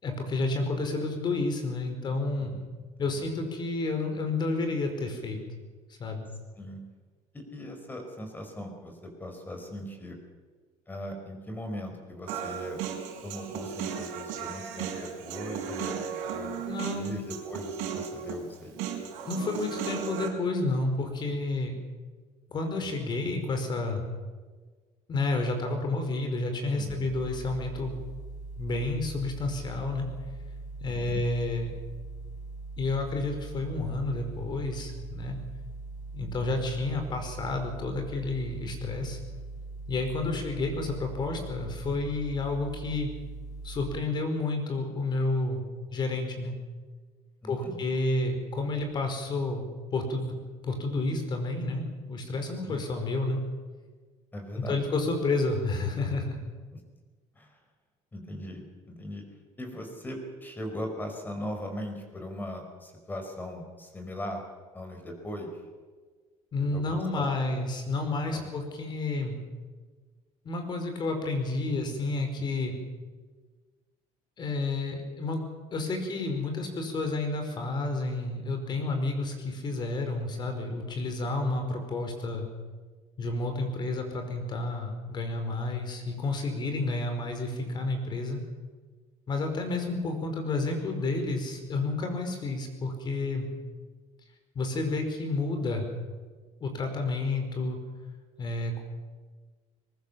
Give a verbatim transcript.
É porque já tinha acontecido tudo isso, né, então, eu sinto que eu não eu não deveria ter feito, sabe. Sim. E e essa sensação que você passou a sentir, ah, em que momento que você tomou consciência disso? Foi muito tempo depois ou um Não. mês depois você percebeu isso aí? Não foi muito tempo depois não, porque quando eu cheguei com essa né, eu já estava promovido, já tinha Sim. recebido esse aumento bem substancial, né, Uhum. eh, e eu acredito que foi um ano depois, né, então já tinha passado todo aquele estresse. E aí quando eu cheguei com essa proposta, foi algo que surpreendeu muito o meu gerente, né, Uhum. porque como ele passou por tudo por tudo isso também, né, o estresse não foi Sim. só meu, né, É então ele verdade. ficou surpreso. Entendi, entendi. E você chegou a passar novamente por uma situação similar anos depois? Teve alguma Não situação mais, não mais não? porque uma coisa que eu aprendi, assim, é que eh, uma eu sei que muitas pessoas ainda fazem, eu tenho amigos que fizeram, sabe, utilizar uma proposta de uma outra empresa para tentar ganhar mais e conseguirem ganhar mais e ficar na empresa, mas até mesmo por conta do exemplo deles, eu nunca mais fiz, porque você vê que muda o tratamento, eh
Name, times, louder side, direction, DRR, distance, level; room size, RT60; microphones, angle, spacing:
voice 1, 0.0-2.5 3.0-5.4 6.0-6.3 16.7-17.2 19.2-21.7 22.5-24.0 25.1-27.9 28.6-30.1 30.8-31.7 32.8-35.4 36.1-39.2 39.9-43.1 43.6-45.6 45.9-46.6 47.4-50.3 50.6-53.4 54.6-56.4 66.5-69.4 70.4-72.8 74.4-75.4 75.7-82.5 83.2-88.4 89.3-93.5 94.5-95.8 96.6-97.8 98.4-98.8, left 2 dB, 35° left, 5 dB, 5.0 m, -30 dB
voice 2, 2.4-2.7 3.0-3.1 6.6-6.8 7.3-10.2 10.9-12.8 13.2-18.8 26.8-27.2 30.9-31.3 47.4-47.8 52.7-52.8 54.3-54.8 56.7-56.8 57.3-57.6 58.1-59.2 59.6-64.4 64.7-65.5 66.6-67.5 68.3-68.5 81.2-81.3, left 1 dB, 15° left, 4 dB, 5.3 m, -39 dB
Human voice, 12.3-20.3, right 7 dB, 85° right, 5.0 m, -35 dB
sound 1, 26.9-43.9, right 2 dB, 65° left, 3.8 m, -41 dB
22.5 x 21.5 x 7.1 m, 1.4 s
cardioid pair, 145°, 13 cm